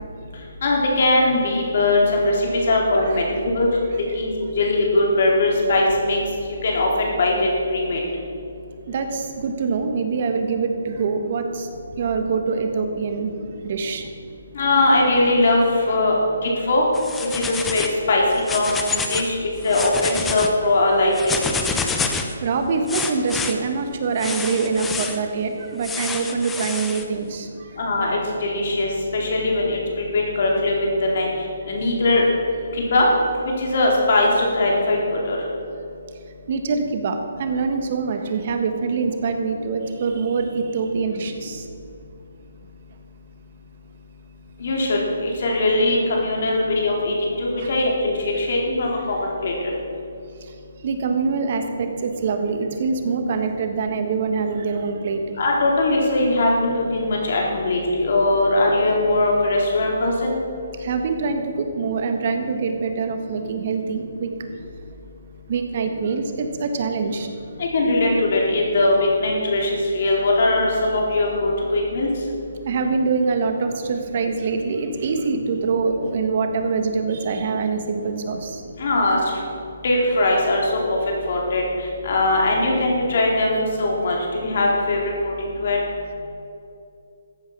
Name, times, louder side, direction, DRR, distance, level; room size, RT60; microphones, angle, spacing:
voice 1, 0.6-3.7 4.2-6.2 6.6-7.3 7.7-8.0 14.6-15.6 15.9-16.2 16.4-16.8 17.7-18.2 18.5-18.7 19.1-19.4 19.6-21.1 27.8-29.8 30.1-30.8 31.0-31.3 31.7-32.2 32.9-33.1 33.7-35.0 35.3-35.4 44.6-45.0 45.4-49.2 49.4-49.7 55.4-60.4 67.6-72.1 78.8-79.2 79.8-80.6 81.3-81.6 82.0-85.1 85.6-85.8, left 2 dB, 55° left, -1 dB, 4.0 m, -20 dB
voice 2, 8.9-11.7 12.0-13.3 13.6-14.0 22.4-27.5 36.5-41.6 47.6-47.7 48.3-48.4 50.8-55.2 60.8-64.3 65.5-67.3 72.6-78.6 82.6-82.7, right 4 dB, 50° right, 6 dB, 1.5 m, -24 dB
Rubbing clothes fabric, 16.9-18.0 18.3-19.3 19.6-20.5 21.1-22.3 22.9-23.5 24.2-25.2 25.8-27.0, left 4 dB, 10° left, 0.9 m, -27 dB
14.0 x 9.8 x 6.1 m, 2.5 s
hypercardioid pair, 150°, 0 cm